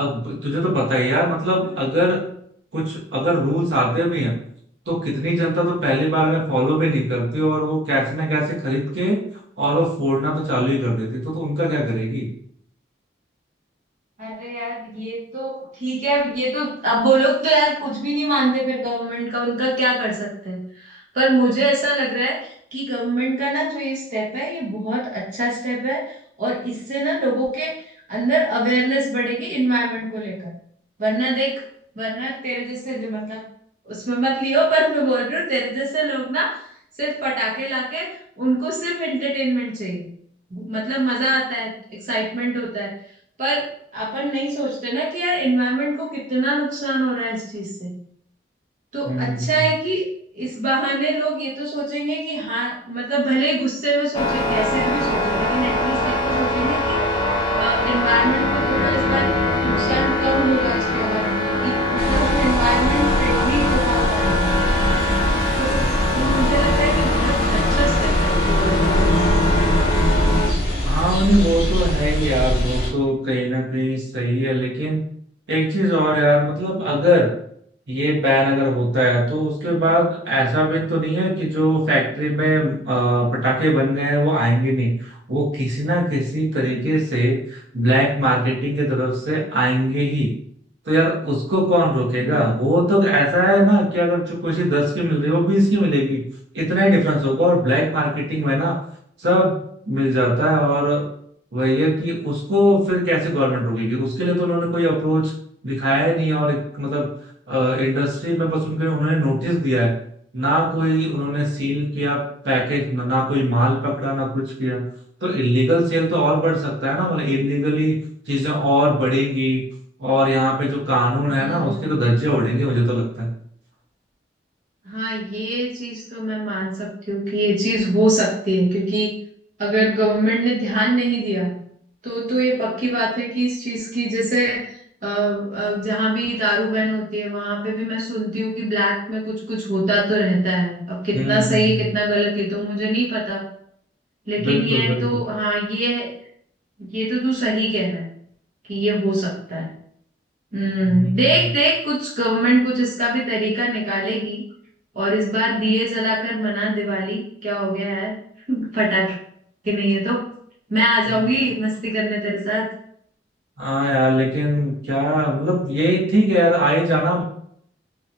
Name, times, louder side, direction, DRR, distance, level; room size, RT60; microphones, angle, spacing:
voice 1, 0.0-2.3 2.7-4.3 4.9-9.2 9.6-12.3 49.0-49.5 65.8-66.0 70.8-75.0 75.5-77.3 77.9-90.3 90.8-96.2 96.5-98.8 99.2-99.6 99.9-101.0 101.5-105.3 105.6-107.1 107.5-110.0 110.3-114.8 115.2-118.0 118.3-119.6 120.0-123.3 141.1-141.8 144.4-145.0 150.9-151.1 163.6-167.2, equal, 85° right, -4 dB, 0.9 m, -20 dB
voice 2, 14.2-27.7 28.1-30.5 31.0-31.6 32.0-33.4 33.8-36.6 37.0-40.1 40.5-42.9 43.4-48.0 48.9-50.1 50.3-57.2 57.5-59.4 59.6-64.6 65.6-69.5 79.6-79.8 86.6-86.9 92.2-92.5 121.3-122.1 124.8-129.2 129.6-131.6 132.0-143.4 144.3-146.1 146.8-148.1 148.7-149.7 150.5-154.4 154.9-158.1 158.5-159.1 159.6-160.2 160.7-162.7, right 1 dB, 45° right, -5 dB, 0.7 m, -23 dB
sound 1, 54.1-70.5, left 1 dB, 25° left, 0.4 m, -21 dB
sound 2, 62.0-72.9, equal, 55° left, 0.7 m, -22 dB
2.9 x 2.2 x 2.5 m, 0.64 s
head